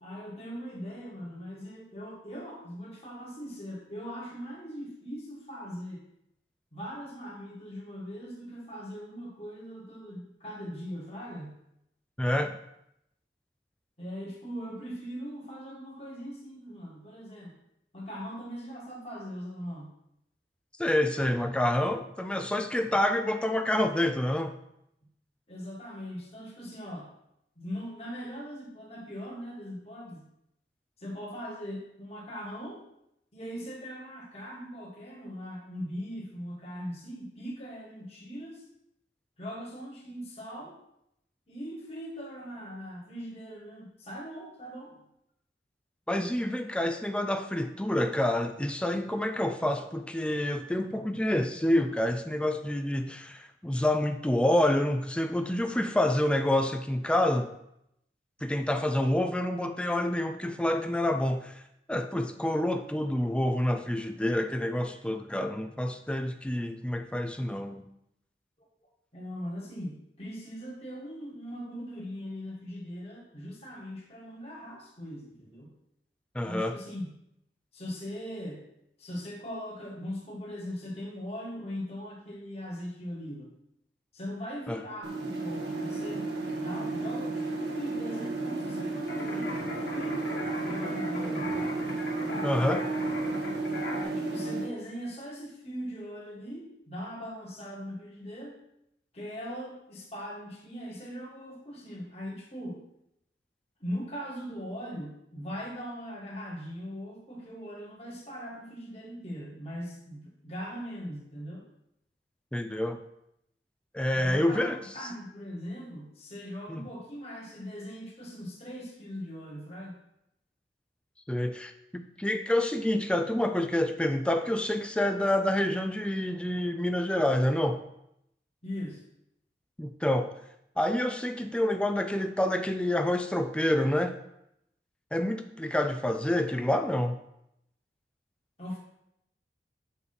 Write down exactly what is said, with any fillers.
Ah, eu tenho uma ideia, mano, mas eu, eu, eu vou te falar sincero, eu acho mais difícil fazer várias marmitas de uma vez do que fazer uma coisa todo, cada dia, fraga? É, É, tipo, eu prefiro fazer alguma coisinha simples, mano. Por exemplo, macarrão também você já sabe fazer, ou não? sei, sei, macarrão. Também é só esquentar água e botar o macarrão dentro, né? Não? Exatamente. Então, tipo assim, ó, no- na melhor das hipóteses, na pior, né, das hipóteses, você pode fazer um macarrão e aí você pega uma carne qualquer, uma, um bife, uma carne assim, pica ela em tiras, joga só um tiquinho de sal e frita ela na, na frigideira mesmo. Sai bom, sai bom. Mas e vem cá, esse negócio da fritura, cara, isso aí como é que eu faço? Porque eu tenho um pouco de receio, cara, esse negócio de, de usar muito óleo, eu não sei. Outro dia eu fui fazer um negócio aqui em casa, fui tentar fazer um ovo, eu não botei óleo nenhum, porque falaram que não era bom. É, putz, colou todo o ovo na frigideira, aquele negócio todo, cara. Não faço ideia de que, como é que faz isso, não. É, não, mas assim, precisa ter um- uma gordurinha ali na frigideira justamente para não agarrar as coisas, entendeu? Então, tipo Aham. assim, se você, se você coloca, vamos supor, por exemplo, você tem um óleo ou então aquele azeite de oliva. Você não vai Ah, virar o óleo, você dá, joga tipo na frigideira, assim, como se você fosse fazer frito o óleo no óleo, entendeu? Aham. Aí, tipo, você desenha só esse fio de óleo ali, dá uma balançada na frigideira, que aí ela espalha um tiquinho, aí você joga o ovo por cima. Aí, tipo, no caso do óleo, vai dar uma agarradinha o ovo, porque o óleo não vai espalhar para a frigideira inteira, mas garra menos, entendeu? Entendeu? É, Já eu para vejo. carne, por exemplo, você joga um pouquinho mais, você desenha, tipo assim, uns três fios de óleo, fraga. Sei. Que, que é o seguinte, cara, tem uma coisa que eu ia te perguntar, porque eu sei que você é da, da região de, de Minas Gerais, né, não? Isso. Então, aí eu sei que tem um negócio daquele tal daquele arroz tropeiro, né? É muito complicado de fazer aquilo lá, não. É um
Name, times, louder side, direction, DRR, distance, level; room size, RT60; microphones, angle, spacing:
voice 1, 0.0-6.0 6.7-11.5 14.0-17.6 17.9-19.9 25.5-27.1 27.5-30.3 31.0-32.8 33.3-38.6 39.4-40.7 41.5-45.0 69.1-75.7 76.5-77.1 77.7-78.6 79.0-83.5 84.1-86.2 86.6-90.3 90.6-91.8 94.0-98.6 99.1-102.8 103.8-111.6 114.1-114.7 114.9-120.0 128.6-129.0 138.6-138.8, equal, 35° left, -4 dB, 1.7 m, -40 dB
voice 2, 12.2-12.5 20.8-24.6 46.1-57.5 58.4-61.6 61.9-67.9 76.3-76.8 84.7-84.8 92.4-92.9 112.5-113.0 113.9-114.8 116.7-116.9 121.3-127.8 129.8-130.3 130.8-134.2 135.1-137.2, left 1 dB, 5° left, 6 dB, 0.4 m, -28 dB
sound 1, 85.0-94.6, right 3 dB, 70° right, 1.5 m, -33 dB
sound 2, 89.1-94.0, left 1 dB, 65° left, 1.9 m, -38 dB
7.1 x 5.0 x 4.1 m, 0.79 s
head